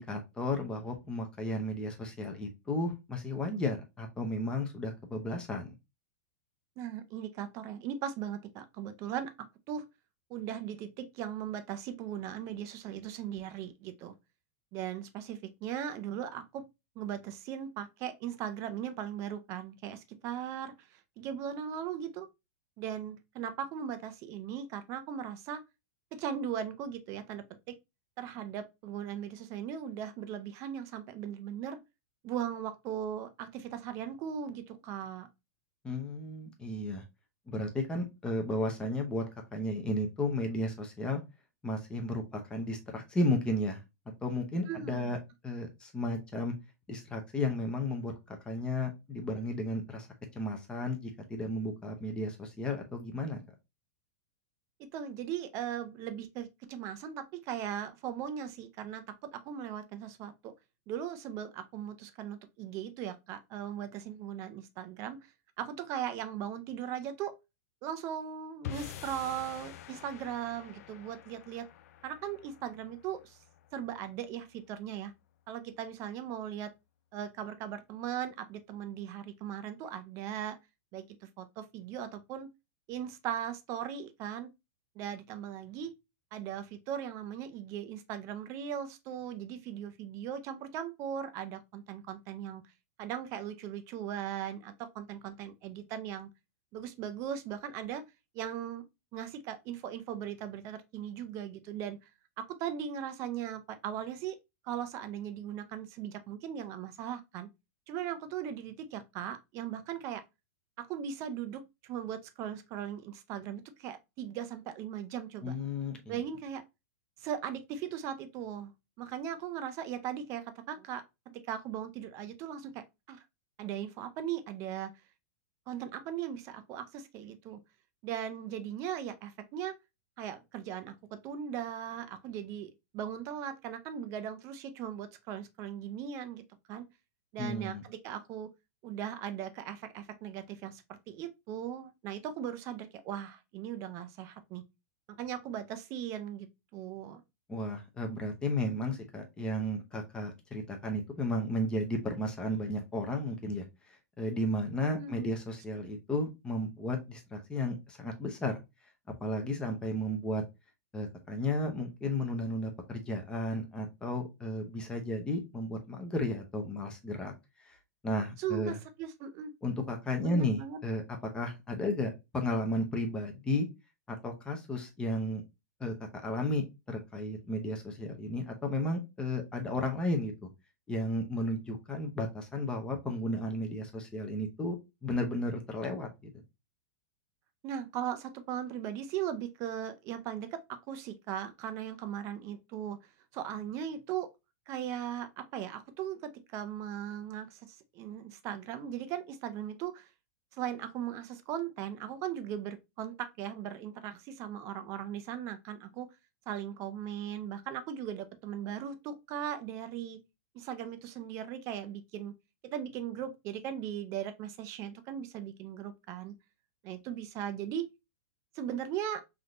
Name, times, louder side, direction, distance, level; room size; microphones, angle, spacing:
voice 1, 0.0-5.7 35.8-37.0 37.5-39.2 39.5-41.2 41.6-43.8 44.2-45.2 45.4-46.5 46.9-50.1 50.3-53.4 115.4-116.2 137.4-137.8 147.5-153.6 154.2-158.6 159.2-160.4 160.9-167.3 167.7-167.8 168.0-168.8 169.6-171.0 171.3-173.7 174.1-175.4 175.8-175.9 176.2-180.3 180.9-184.8 185.0-186.3, left 1 dB, 10° left, 0.7 m, -33 dB
voice 2, 6.8-9.3 9.7-9.8 10.3-14.1 14.7-16.6 17.0-22.3 22.8-25.6 26.1-27.8 28.2-31.8 32.2-35.3 44.7-45.1 54.8-59.0 59.3-60.5 60.9-65.2 65.6-67.3 67.8-71.7 72.0-73.4 73.7-75.1 75.5-76.7 77.1-80.6 80.9-82.5 82.9-84.5 85.0-85.9 86.3-92.6 93.0-96.3 96.7-98.0 98.3-98.8 99.1-102.0 102.4-104.4 104.6-107.5 107.9-110.2 110.8-115.5 116.1-116.6 117.2-118.7 119.0-123.2 123.6-124.9 125.7-127.6 128.0-129.8 130.2-136.4 136.7-136.9 137.3-138.5 138.8-144.6 145.1-147.2 155.0-155.4 155.8-155.9 168.4-169.5 170.2-170.8 187.6-193.0 193.3-194.3 194.7-200.1 200.5-206.1 206.5-210.2 210.5-212.3 212.6-216.4 216.8-217.9 218.5-219.2, right 9 dB, 35° right, 0.5 m, -38 dB
sound 1, 68.6-75.0, left 10 dB, 65° left, 0.3 m, -47 dB
3.5 x 2.7 x 2.4 m
hypercardioid pair, 145°, 9 cm